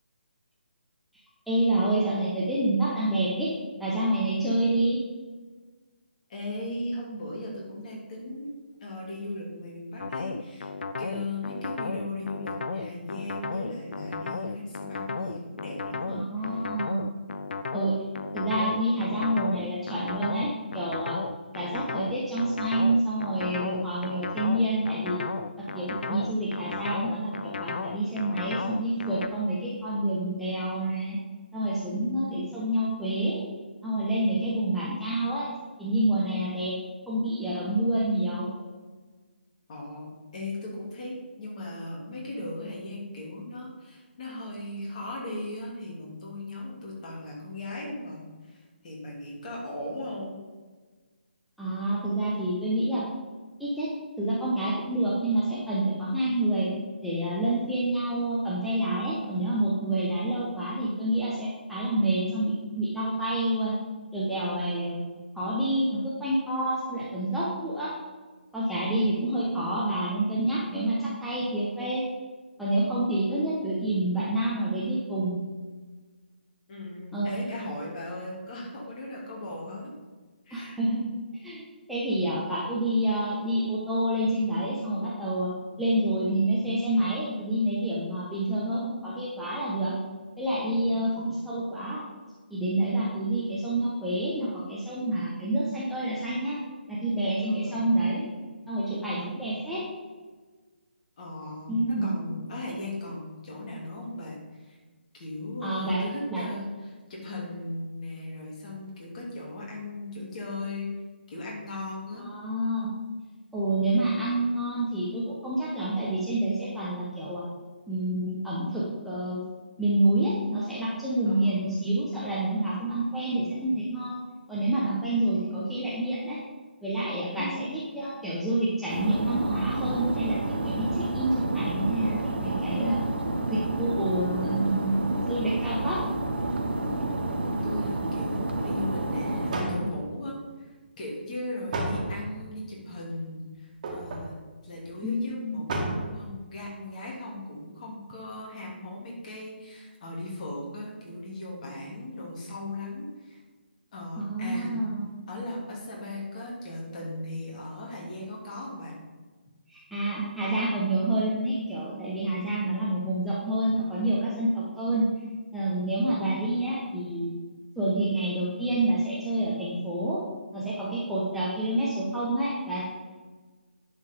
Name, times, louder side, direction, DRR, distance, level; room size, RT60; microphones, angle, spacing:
voice 1, 1.5-3.5 3.8-5.0 16.1-17.0 17.7-18.0 18.3-21.2 21.5-25.2 25.7-31.2 31.5-33.5 33.8-35.5 35.8-36.7 37.1-38.5 51.6-53.0 53.6-53.9 54.2-56.7 57.0-63.8 64.1-65.0 65.3-67.9 68.5-72.0 72.6-75.4 77.1-77.4 80.5-81.0 81.4-85.5 85.8-89.9 90.4-92.0 92.5-96.6 96.9-98.3 98.7-99.8 101.7-102.1 105.6-106.0 106.3-106.4 112.1-112.9 113.5-117.4 117.9-119.4 119.8-124.2 124.5-126.4 126.8-133.0 133.5-136.0 145.0-145.6 154.2-155.0 159.7-165.1 165.5-167.3 167.8-170.2 170.5-172.8, right 1 dB, ahead, -9 dB, 1.2 m, -28 dB
voice 2, 6.3-8.5 8.8-10.7 11.0-16.2 16.5-16.6 31.8-32.3 39.7-50.4 60.1-60.5 76.7-79.9 80.5-80.8 90.8-91.3 97.4-97.8 99.2-99.5 101.2-104.8 105.2-110.9 111.3-112.3 121.2-121.6 127.3-127.7 137.3-140.7 141.0-144.4 144.6-153.4 153.9-154.8 155.3-159.0 165.8-166.3, left 2 dB, 40° left, -3 dB, 2.8 m, -37 dB
sound 1, 10.0-29.3, left 4 dB, 60° left, 0.5 m, -34 dB
sound 2, 128.9-139.6, right 2 dB, 70° right, 1.2 m, -29 dB
sound 3, 139.1-139.2 139.5-140.2 141.7-142.4 143.8-144.3 144.8-144.9 145.1-145.2 145.7-146.2 146.6-146.7, right 1 dB, 40° right, 2.0 m, -31 dB
10.5 x 4.8 x 5.3 m, 1.3 s
figure-of-eight pair, 145°, 6 cm